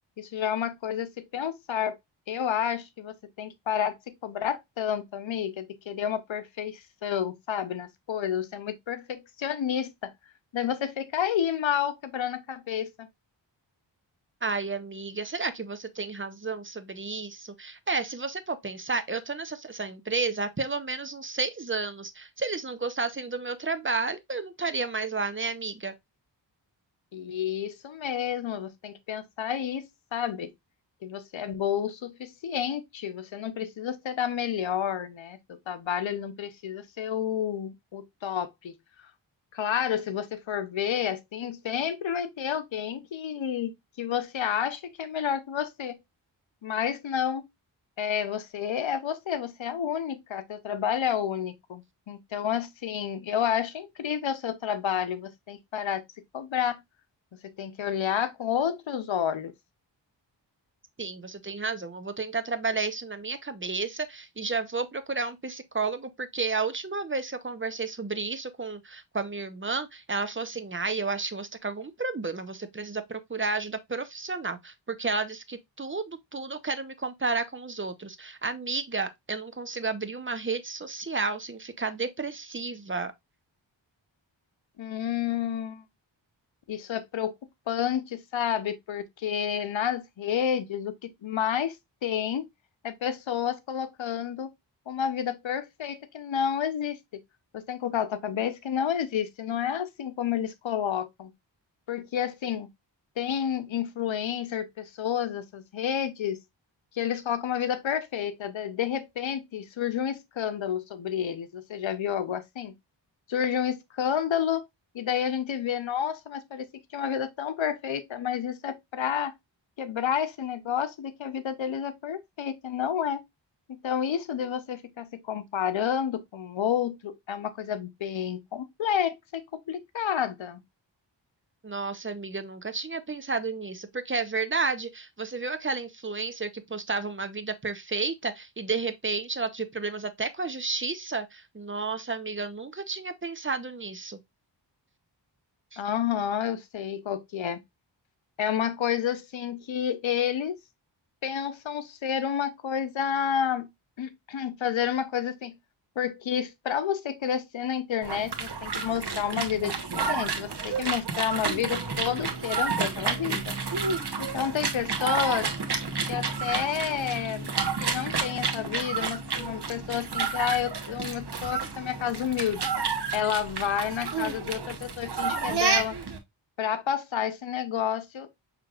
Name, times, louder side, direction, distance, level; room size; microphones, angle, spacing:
voice 1, 0.2-2.0 2.3-10.1 10.5-13.1 27.1-29.8 30.1-30.5 31.0-38.8 39.5-46.0 46.6-47.4 48.0-56.0 56.3-56.8 57.4-59.5 84.8-85.8 86.7-87.3 87.7-91.8 92.0-92.4 92.8-94.5 94.9-97.0 97.5-101.3 101.9-102.7 103.2-106.4 106.9-112.7 113.3-114.7 114.9-119.3 119.8-123.2 123.7-130.6 145.8-147.6 148.4-150.6 151.2-153.7 154.0-155.6 156.0-163.6 164.2-165.5 166.1-167.5 167.8-172.7 173.1-176.0 176.6-178.4, left 9 dB, 80° left, 0.8 m, -30 dB
voice 2, 14.4-25.9 61.0-83.1 131.6-144.2 145.7-145.8, right 4 dB, 25° right, 0.7 m, -32 dB
sound 1, 158.0-176.2, right 5 dB, 60° right, 1.2 m, -30 dB
6.4 x 3.3 x 2.4 m
wide cardioid pair, 60°, 46 cm